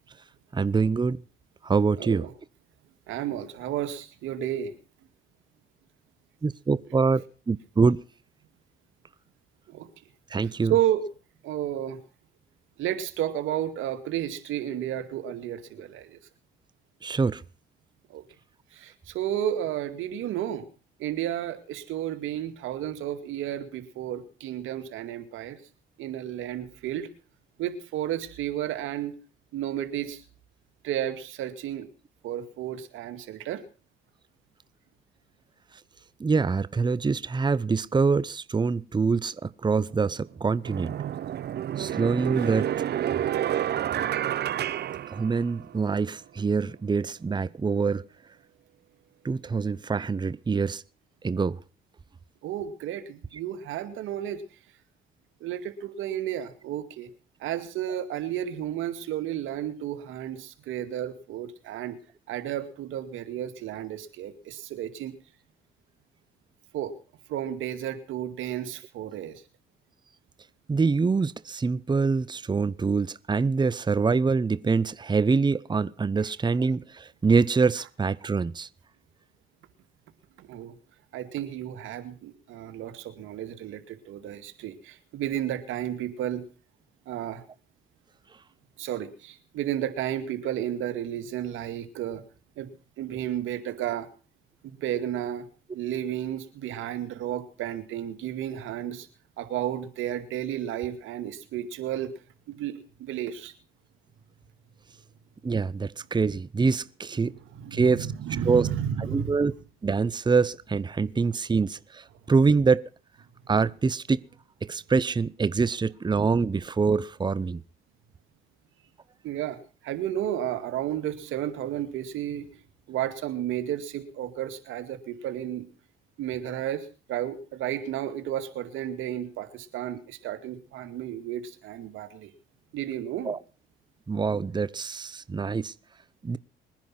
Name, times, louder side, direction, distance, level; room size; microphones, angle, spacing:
voice 1, 0.5-1.2 1.6-2.3 6.4-8.0 10.3-10.7 17.0-17.4 36.2-40.9 41.8-42.7 45.1-48.0 49.2-50.8 51.2-51.6 70.7-78.7 105.4-107.3 107.7-108.7 109.0-109.5 109.8-112.8 113.5-114.2 114.6-117.6 133.2-133.4 134.1-135.7 136.2-136.4, right 4 dB, 20° right, 0.8 m, -25 dB
voice 2, 2.0-2.3 3.1-4.7 9.7-9.9 10.7-11.1 11.4-12.0 12.8-16.2 18.1-18.2 18.7-20.7 21.0-25.6 26.0-27.1 27.6-29.2 29.5-30.2 30.8-31.9 32.2-33.6 52.4-54.4 55.4-57.1 57.4-62.0 62.3-65.1 66.7-66.9 67.3-69.4 80.4-80.7 81.1-86.5 87.1-87.4 88.8-92.2 92.6-92.7 93.0-94.1 94.6-95.5 95.7-99.1 99.4-102.1 102.5-103.5 107.3-109.4 119.2-119.6 119.8-122.5 122.9-125.7 126.2-132.3 132.7-133.3, right 11 dB, 80° right, 2.2 m, -32 dB
sound 1, 39.9-40.0 40.6-45.8, right 11 dB, 55° right, 0.7 m, -29 dB
21.5 x 10.5 x 6.0 m
supercardioid pair, 75°, 20 cm